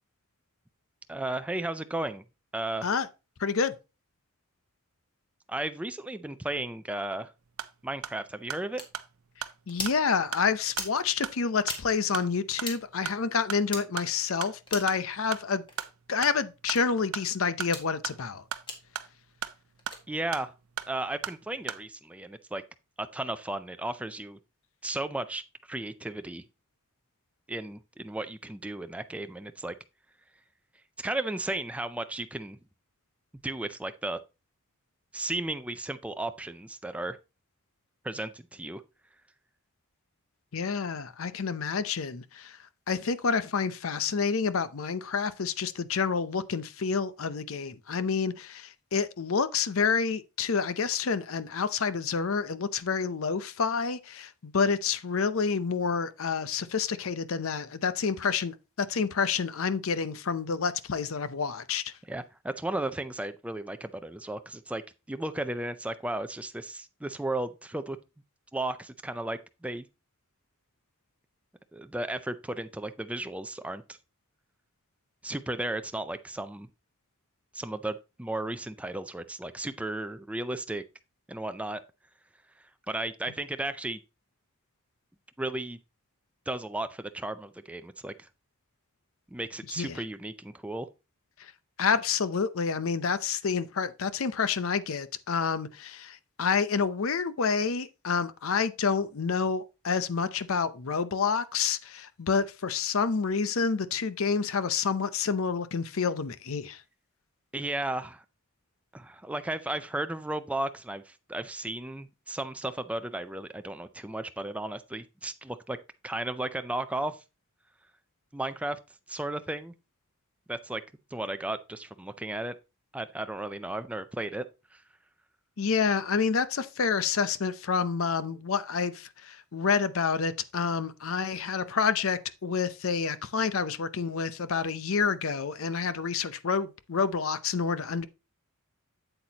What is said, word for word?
Uh, hey, how's it going? Uh, Uh, pretty good. I've recently been playing uh, Minecraft. Have you heard of it? Yeah, I've s- watched a few Let's Plays on YouTube. I haven't gotten into it myself, but I have a I have a generally decent idea of what it's about. Yeah, uh, I've been playing it recently, and it's like a ton of fun. It offers you so much creativity in in what you can do in that game, and it's like it's kind of insane how much you can do with like the seemingly simple options that are presented to you. Yeah, I can imagine. I think what I find fascinating about Minecraft is just the general look and feel of the game. I mean, it looks very to I guess to an, an outside observer, it looks very lo-fi, but it's really more uh, sophisticated than that. That's the impression. That's the impression I'm getting from the Let's Plays that I've watched. Yeah, that's one of the things I really like about it as well, because it's like you look at it and it's like, wow, it's just this this world filled with blocks. It's kind of like they the effort put into like the visuals aren't super there. It's not like some some of the more recent titles where it's like super realistic and whatnot. But I I think it actually really does a lot for the charm of the game. It's like makes it super Yeah, unique and cool. absolutely. I mean, that's the impre- that's the impression I get. Um, I, in a weird way, um, I don't know as much about Roblox, but for some reason, the two games have a somewhat similar look and feel to me. Yeah, like I've I've heard of Roblox and I've I've seen some stuff about it. I really I don't know too much, but it honestly just looked like kind of like a knockoff Minecraft sort of thing. That's like what I got just from looking at it. I I don't really know. I've never played it. Yeah, I mean, that's a fair assessment from um, what I've read about it. Um, I had a project with a, a client I was working with about a year ago, and I had to research Ro Roblox in order to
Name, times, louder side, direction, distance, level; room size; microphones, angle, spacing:
voice 1, 1.1-2.2 2.5-2.9 5.5-7.3 7.8-8.8 20.1-20.5 20.9-22.6 23.0-24.4 24.8-25.4 25.7-26.4 27.5-29.7 31.0-32.6 33.4-34.2 35.1-37.2 38.0-38.8 62.1-64.8 65.1-68.0 68.5-69.9 71.7-74.0 75.2-76.7 77.5-80.8 81.3-81.8 82.9-84.0 85.4-85.8 86.5-88.3 89.3-90.9 107.5-108.2 108.9-115.8 116.0-117.2 118.3-118.8 119.1-119.7 120.5-120.8 121.1-122.5 122.9-124.4 124.7-124.8, right 1 dB, 5° right, 0.4 m, -34 dB
voice 2, 3.4-3.7 9.7-15.6 16.1-18.4 40.5-42.6 42.9-61.9 89.8-90.0 91.4-91.5 91.8-106.8 125.6-138.1, left 5 dB, 65° left, 0.6 m, -28 dB
sound 1, 7.4-21.9, right 8 dB, 80° right, 0.7 m, -40 dB
sound 2, 8.8-8.9 9.7-10.0 10.7-11.0 11.6-11.8 12.6-12.8 13.7-13.8 14.7-15.0 15.7-15.9 16.7-16.8 17.6-17.9 18.7-18.8 19.8-20.0, left 2 dB, 20° left, 1.7 m, -37 dB
8.2 x 7.9 x 2.8 m
head